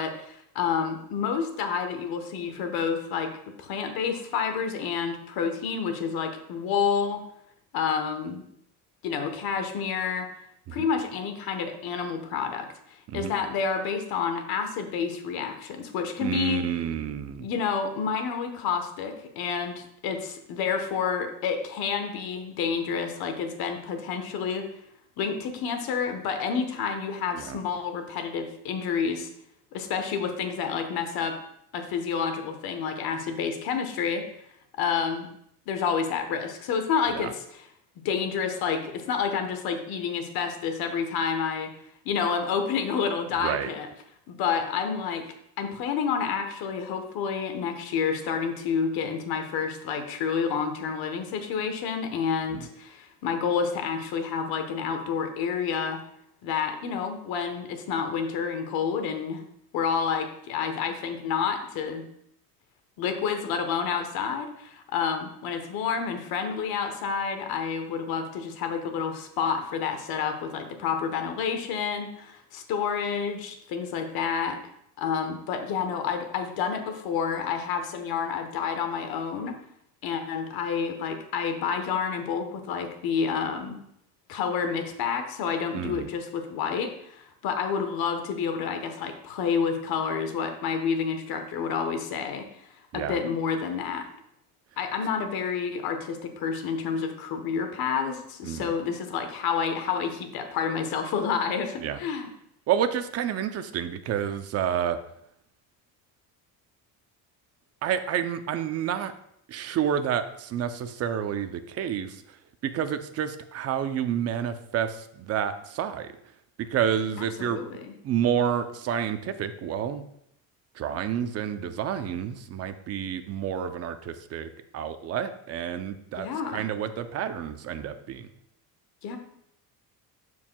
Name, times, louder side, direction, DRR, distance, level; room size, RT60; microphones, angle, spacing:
voice 1, 0.0-3.3 3.6-7.2 7.7-8.4 9.0-10.3 10.7-16.6 17.4-24.7 25.2-29.3 29.7-31.4 31.7-34.2 34.8-35.3 35.7-37.7 38.0-41.7 42.0-43.9 44.3-45.2 45.6-56.0 56.4-59.4 59.7-62.0 63.0-74.6 75.0-79.5 80.0-83.8 84.3-92.7 92.9-94.1 94.8-102.3 117.4-117.9 126.2-126.6 129.0-129.2, left 6 dB, 75° left, 6 dB, 1.1 m, -29 dB
voice 2, 16.2-17.5 27.3-27.6 37.1-37.3 43.4-43.7 52.5-52.7 85.7-86.1 92.9-93.2 98.4-98.7 101.8-102.0 102.7-105.0 107.8-109.1 109.5-112.2 112.6-116.1 116.6-117.6 118.0-120.0 120.8-126.3 126.5-128.3, right 9 dB, 40° right, 9 dB, 0.6 m, -29 dB
13.0 x 4.7 x 2.3 m, 0.73 s
cardioid pair, 155°, 37 cm